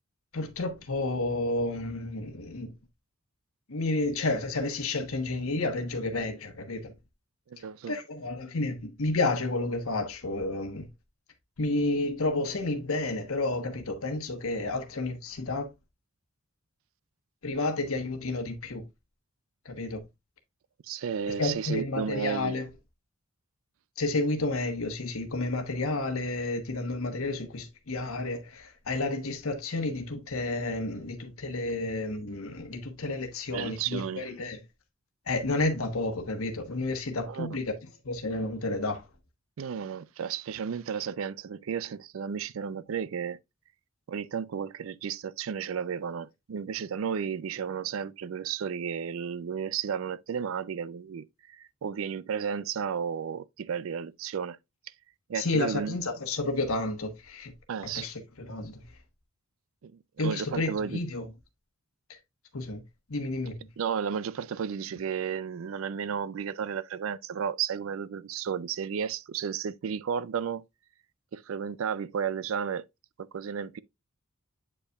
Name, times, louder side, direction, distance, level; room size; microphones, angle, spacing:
voice 1, 0.3-2.7 3.7-6.9 7.6-10.9 11.6-15.7 17.4-18.8 19.6-20.0 21.3-22.7 24.0-34.6 35.3-39.0 55.3-57.5 57.8-58.8 60.2-61.3 62.1-62.2 62.5-62.8 63.1-63.5, left 2 dB, 85° left, 1.2 m, -31 dB
voice 2, 7.5-8.0 20.8-22.6 33.5-34.3 37.3-37.5 39.6-43.4 44.1-54.6 55.3-56.0 57.7-58.1 59.8-59.9 60.2-61.0 63.8-70.6 71.3-72.9 73.2-73.8, right 7 dB, 70° right, 0.4 m, -33 dB
8.4 x 5.4 x 2.3 m
head